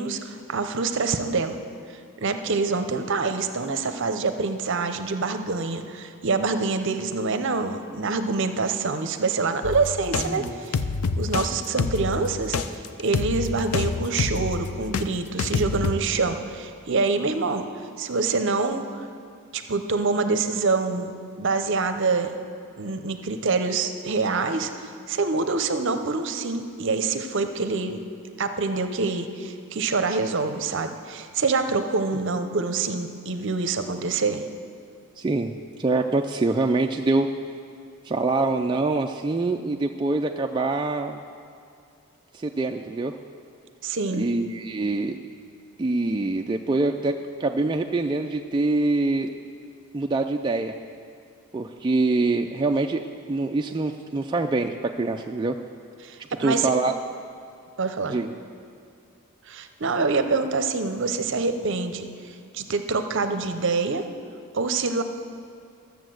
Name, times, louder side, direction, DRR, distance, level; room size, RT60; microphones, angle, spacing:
voice 1, 0.0-1.6 2.2-10.8 11.2-17.7 18.0-19.1 19.5-21.1 21.4-22.3 22.8-28.0 28.4-34.5 43.8-44.3 56.0-56.7 57.8-58.2 59.5-62.1 62.5-64.1 64.5-65.0, right 4 dB, 55° right, 8 dB, 0.7 m, -26 dB
sound 1, 9.6-15.0 15.4-15.9, left 4 dB, 85° left, 0.5 m, -27 dB
voice 2, 10.1-10.5 35.2-35.5 35.8-37.3 38.0-41.2 42.3-43.2 44.1-45.2 45.8-49.3 49.9-50.8 51.5-55.6 56.4-57.0 58.1-58.3, right 2 dB, 20° right, 3 dB, 0.3 m, -25 dB
13.0 x 7.1 x 7.7 m, 2.4 s
head